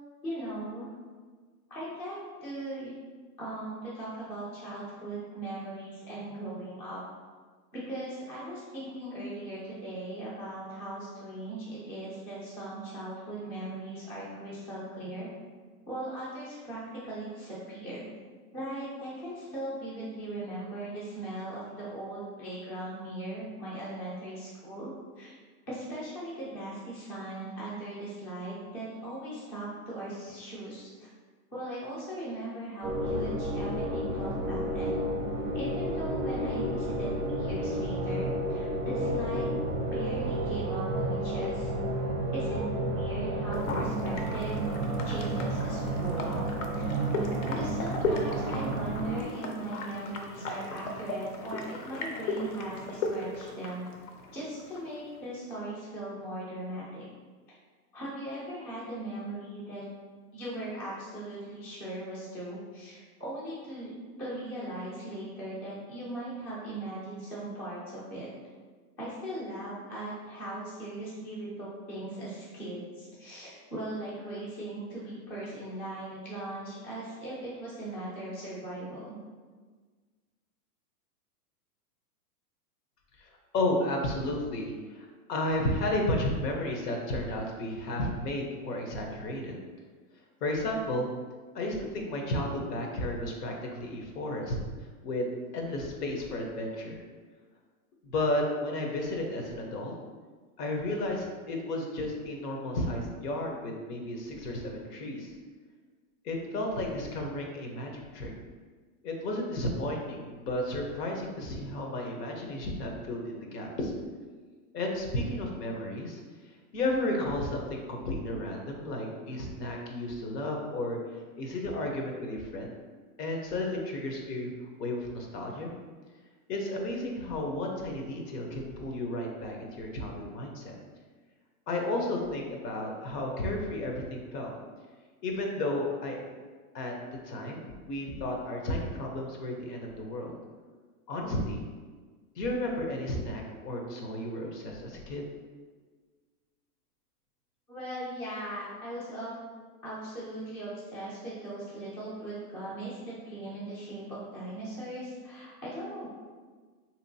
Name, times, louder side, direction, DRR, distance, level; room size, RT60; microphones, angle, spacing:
voice 1, 0.2-0.9 1.7-2.9 3.4-7.0 7.7-15.3 15.9-18.1 18.5-25.3 25.7-31.1 31.5-35.0 35.5-39.5 39.9-41.7 42.3-44.6 45.0-46.4 46.8-46.9 47.5-53.8 54.3-57.0 57.9-59.8 60.3-63.9 64.2-68.3 69.0-79.2 147.7-149.4 149.8-156.1, right 1 dB, 15° left, -8 dB, 0.4 m, -39 dB
sound 1, 32.8-49.2, right 1 dB, 40° right, 0.5 m, -31 dB
sound 2, 43.5-55.5, left 2 dB, 60° left, 0.6 m, -36 dB
voice 2, 83.2-89.6 90.4-91.1 91.5-94.6 95.0-95.3 95.5-97.0 98.0-99.9 100.6-105.3 106.2-108.3 109.0-113.9 114.7-116.2 116.7-121.0 121.4-122.7 123.2-124.5 124.8-125.7 126.5-130.7 131.7-134.5 135.2-136.2 136.7-140.3 141.1-141.6 142.3-145.3, left 1 dB, 85° left, 1 dB, 0.9 m, -33 dB
3.5 x 2.9 x 2.6 m, 1.5 s
supercardioid pair, 155°, 47 cm